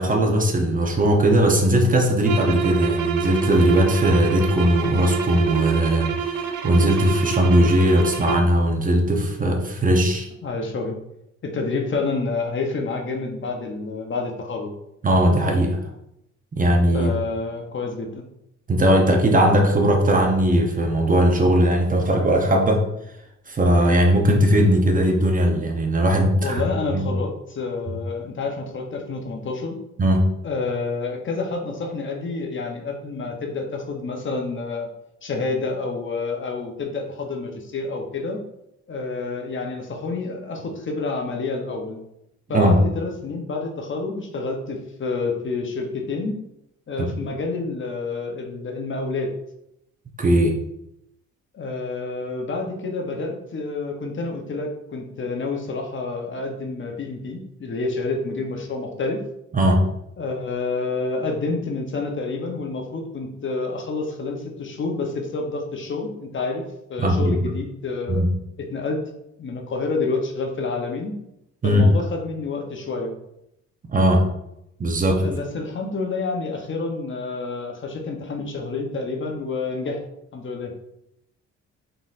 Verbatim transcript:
اخلص بس المشروع وكده. بس نزلت كذا تدريب قبل كده، يعني نزلت تدريبات في ريدكون وراسكوم و- ونزلت في شارم لو تسمع عنها، ونزلت في في فريش. على شوي. التدريب فعلا آه، هيفرق معاك جامد بعد ال... بعد التخرج. اه دي حقيقة يعني. فكويس جدا. انت انت اكيد عندك خبرة اكتر عني في موضوع الشغل، يعني انت متخرج بقالك حبة، فيعني ممكن تفيدني كده ايه الدنيا يعني ان الواحد. والله انا اتخرجت، آه، انت عارف انا اتخرجت ألفين وتمنتاشر. اه. آه، كذا حد نصحني قال لي يعني قبل ما تبدا تاخد مثلا آه، شهاده او آه، او تبدا تحضر ماجستير او كده. آه، يعني نصحوني اخد خبره عمليه الاول. فقعدت اه. ثلاث سنين بعد التخرج اشتغلت في في شركتين آه، في مجال ال- ال- المقاولات. اوكي. آه، بعد كده بدأت، آه، كنت أنا قلت لك كنت ناوي الصراحة أقدم بي إم بي اللي هي شهادة مدير مشروع محترف. اه. آه، قدمت من سنة تقريبا، والمفروض كنت آه، أخلص خلال ست شهور، بس بسبب ضغط الشغل أنت عارف، آه، شغل فاهمك. الجديد، آه، اتنقلت من القاهرة دلوقتي شغال في العالمين. فالموضوع امم. خد مني وقت شوية. اه آه، بالظبط. بس الحمد لله يعني أخيرا آه، خشيت امتحان من شهرين تقريبا ونجحت الحمد لله.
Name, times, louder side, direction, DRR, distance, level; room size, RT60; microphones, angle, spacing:
voice 1, 0.0-10.3 15.0-15.8 16.5-17.1 18.7-22.8 23.5-26.6 26.9-27.1 30.0-30.2 42.5-42.8 50.2-50.5 59.5-59.8 67.0-67.5 68.1-68.3 71.6-71.9 73.9-74.2 74.8-75.4, right 1 dB, 25° right, 2 dB, 0.7 m, -19 dB
sound 1, 2.2-8.6, right 6 dB, 75° right, 0.5 m, -26 dB
voice 2, 10.4-10.9 11.4-14.7 16.9-18.3 26.4-29.8 30.4-34.9 35.2-38.4 38.9-42.0 42.5-46.3 46.9-49.3 51.5-59.2 60.2-66.6 66.9-68.2 68.6-69.0 69.4-71.1 71.6-73.1 75.2-80.0 80.3-80.7, left 3 dB, 40° left, 2 dB, 0.7 m, -28 dB
3.8 x 3.8 x 2.5 m, 0.82 s
cardioid pair, 90°, 30 cm